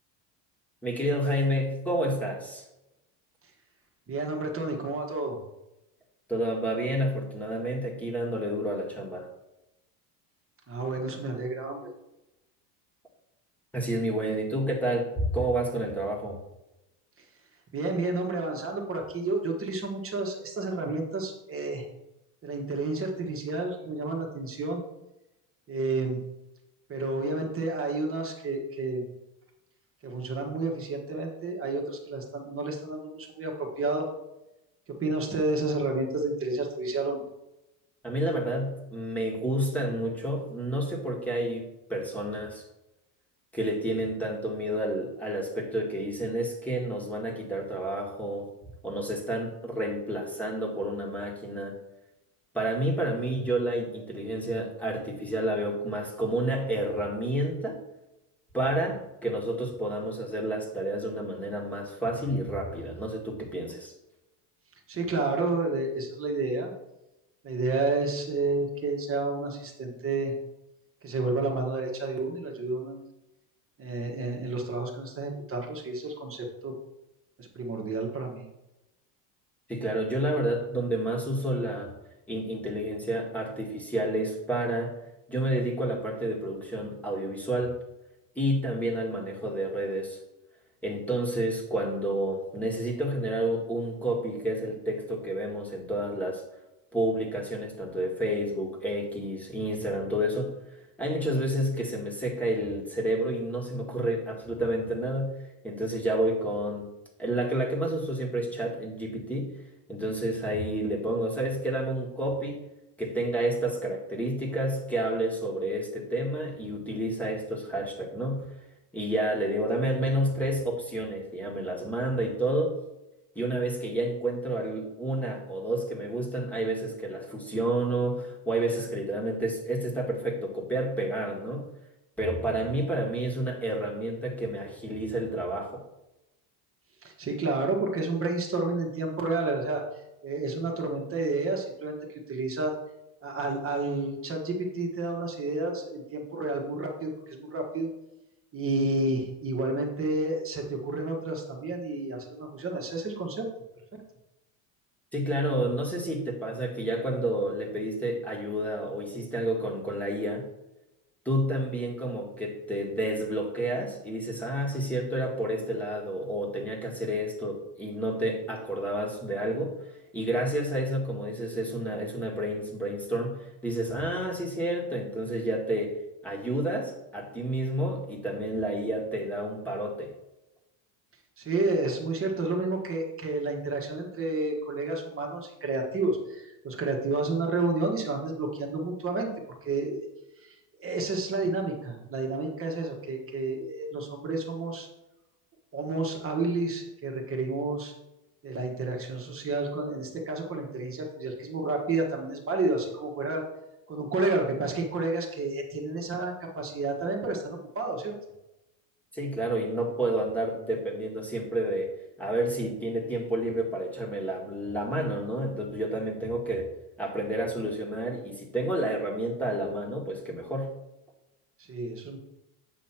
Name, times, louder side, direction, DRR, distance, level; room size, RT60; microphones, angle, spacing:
voice 1, 0.8-2.6 6.3-9.3 13.7-16.4 38.0-42.6 43.5-48.5 48.8-51.8 52.5-57.8 58.5-63.9 79.7-81.9 82.3-84.9 85.3-87.8 88.3-90.2 90.8-96.4 96.9-100.5 101.0-105.3 105.6-106.9 107.2-109.5 109.9-112.6 113.0-118.5 118.9-122.8 123.3-131.7 132.2-135.8 155.1-160.5 161.2-169.7 170.1-176.0 176.2-180.1 209.1-211.9 212.2-216.7 217.0-220.7, right 1 dB, 5° left, -1 dB, 1.6 m, -30 dB
voice 2, 4.1-5.4 10.7-11.9 17.7-21.8 22.4-24.8 25.7-26.2 26.9-29.1 30.0-34.1 34.9-37.2 64.9-66.7 67.4-70.3 71.0-73.0 73.8-76.7 77.4-78.5 137.0-139.8 140.2-142.7 143.2-147.9 148.5-153.4 181.4-189.3 189.6-190.0 190.8-194.9 195.7-197.9 198.4-203.4 203.9-208.1 221.7-222.2, right 3 dB, 30° right, 2 dB, 1.5 m, -30 dB
8.4 x 3.1 x 5.8 m, 0.92 s
supercardioid pair, 130°, 46 cm